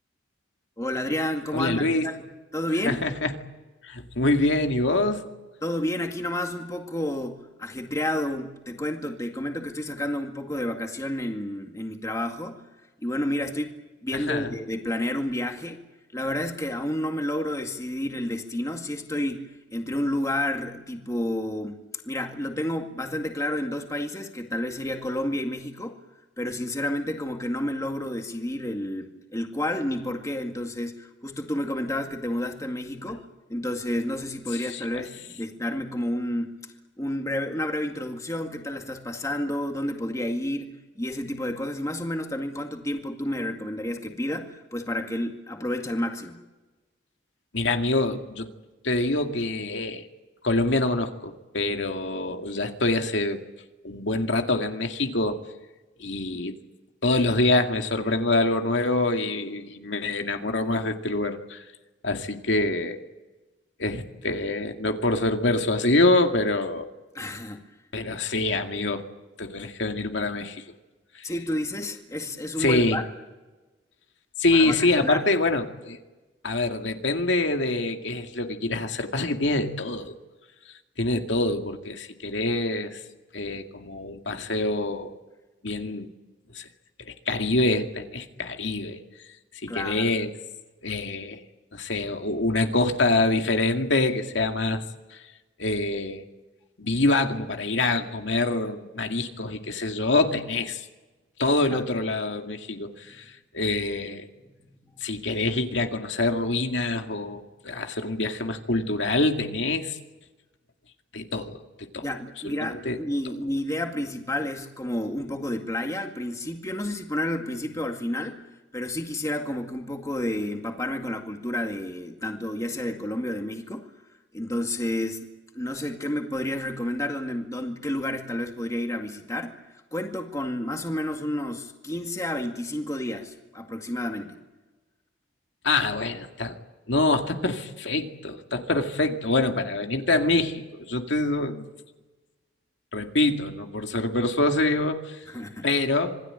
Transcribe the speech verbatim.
Hola Adrián, ¿cómo Hola andas? ¿Qué Luis, tal? ¿Todo bien? muy bien, ¿y vos? Todo bien, aquí nomás un poco ajetreado. Te cuento, te comento que estoy sacando un poco de vacación en, en mi trabajo. Y bueno, mira, estoy viendo de, Ajá, de planear un viaje. La verdad es que aún no me logro decidir el destino. Sí estoy entre un lugar tipo, mira, lo tengo bastante claro en dos países, que tal vez sería Colombia y México, pero sinceramente como que no me logro decidir el, el cuál ni por qué. Entonces, justo tú me comentabas que te mudaste a México. Entonces, no sé si podrías tal vez de- sí. darme como un, un breve- una breve introducción, qué tal la estás pasando, dónde podría ir y ese tipo de cosas. Y más o menos también cuánto tiempo tú me recomendarías que pida, pues para que él aproveche al máximo. Mira, amigo, yo te digo que Colombia no conozco, pero ya estoy hace un buen rato acá en México y todos los días me sorprendo de algo nuevo y, y me enamoro más de este lugar. Así que, este, no por ser persuasivo, pero, pero sí, amigo, te tenés que venir para México. Sí, tú dices, es, es un buen lugar Sí, para sí, sí, vacacionar. aparte, bueno, eh, a ver, depende de qué es lo que quieras hacer. Pasa que tiene de todo, tiene de todo, porque si querés eh, como un paseo bien, no sé, si querés Caribe, tenés Caribe. Si Claro. querés, eh, no sé, u- una costa diferente que sea más eh, viva, como para ir a comer mariscos y qué sé yo, tenés todo el otro lado de México. Eh, si querés ir a conocer ruinas o hacer un viaje más cultural, tenés de todo, de todo, Ya, mira, absolutamente mi, todo. mi idea principal es como un poco de playa al principio, no sé si ponerlo al principio o al final, pero sí quisiera como que un poco de empaparme con la cultura de tanto ya sea de Colombia o de México. Entonces, no sé qué me podrías recomendar, dónde, dónde- qué lugares tal vez podría ir a visitar. Cuento con más o menos unos quince a veinticinco días aproximadamente. Ah, bueno, está, no, estás perfecto, estás perfecto. Bueno, para venirte a México, yo te do- repito, no por ser persuasivo, pero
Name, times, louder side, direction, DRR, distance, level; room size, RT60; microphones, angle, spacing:
voice 1, 0.8-3.0 5.6-12.6 13.0-13.7 14.0-15.8 16.1-26.0 26.4-36.6 37.0-46.4 67.1-67.6 71.2-73.0 74.5-75.3 89.7-90.1 101.7-101.8 104.6-105.0 111.9-118.4 118.7-123.9 124.3-125.3 125.5-129.6 129.9-134.4 145.3-145.7, left 1 dB, 15° left, 4 dB, 2.0 m, -30 dB
voice 2, 1.5-2.1 2.9-3.4 3.8-5.2 14.1-14.5 34.7-35.0 47.5-48.5 48.8-50.0 50.4-53.4 53.8-55.4 56.0-56.5 57.0-61.6 62.0-63.0 63.8-66.9 67.9-69.0 69.4-70.6 72.6-73.0 74.4-76.0 76.4-80.1 81.0-83.0 83.3-85.1 85.6-86.1 86.5-86.6 87.3-89.0 89.6-90.3 90.8-91.4 91.7-94.9 95.1-95.2 95.6-96.2 96.8-100.9 101.4-104.3 105.0-110.0 111.1-111.6 111.9-112.1 112.4-113.0 135.6-136.6 136.9-141.7 142.9-145.2 145.6-146.2, left 2 dB, 85° left, 5 dB, 2.2 m, -25 dB
26.5 x 20.0 x 9.0 m, 1.2 s
head